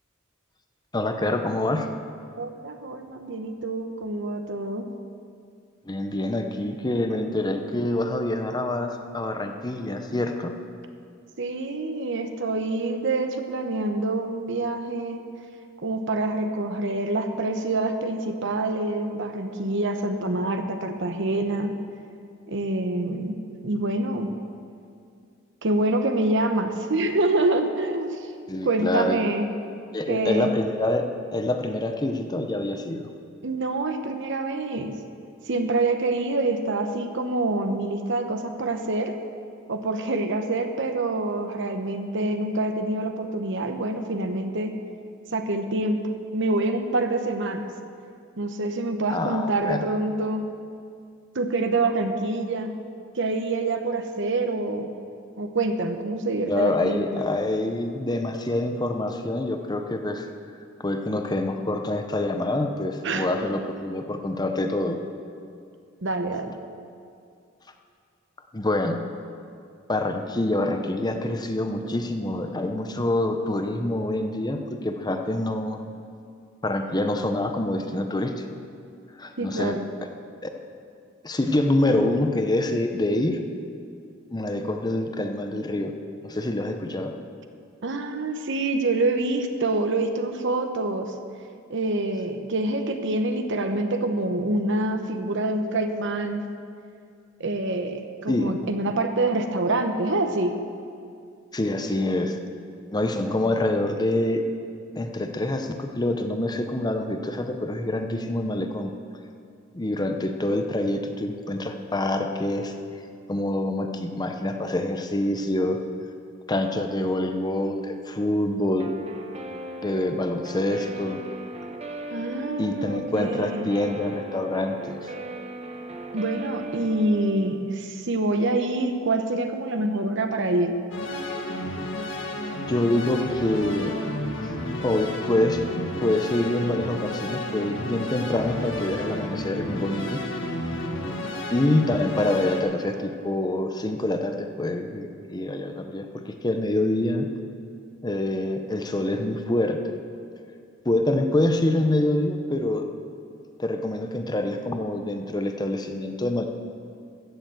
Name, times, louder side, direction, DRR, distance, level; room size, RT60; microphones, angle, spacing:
voice 1, 0.9-1.9 5.9-10.5 28.5-29.2 29.9-31.1 31.3-33.1 49.1-49.8 56.5-60.3 60.8-65.0 68.5-69.0 69.9-75.8 76.6-78.3 79.2-79.8 80.4-80.5 81.2-83.4 84.3-86.0 86.2-87.2 98.3-98.5 101.5-102.4 102.9-104.4 105.0-109.0 109.7-112.7 113.3-115.8 116.5-118.9 119.8-121.2 122.6-125.1 132.7-134.0 134.8-135.6 136.0-140.2 141.5-147.3 148.0-149.8 150.8-152.9 153.6-156.4, left 1 dB, 20° left, 6 dB, 0.7 m, -26 dB
voice 2, 2.4-4.9 11.4-15.2 15.8-21.7 22.5-23.3 23.6-24.3 25.6-28.3 28.6-29.5 30.1-30.5 33.4-35.0 35.5-39.1 39.7-44.7 45.3-46.0 46.3-47.7 48.4-50.4 51.3-52.7 53.1-54.9 55.4-57.1 63.0-63.5 66.0-66.5 79.4-79.8 87.8-91.1 91.7-96.4 97.4-100.6 122.1-123.8 126.1-130.8, right 2 dB, 65° right, 6 dB, 1.0 m, -26 dB
Guitar, 118.8-127.5, right 1 dB, 30° right, 0.9 m, -37 dB
sound 1, 130.9-142.6, left 1 dB, 65° left, 1.6 m, -32 dB
15.0 x 6.9 x 7.8 m, 2.4 s
head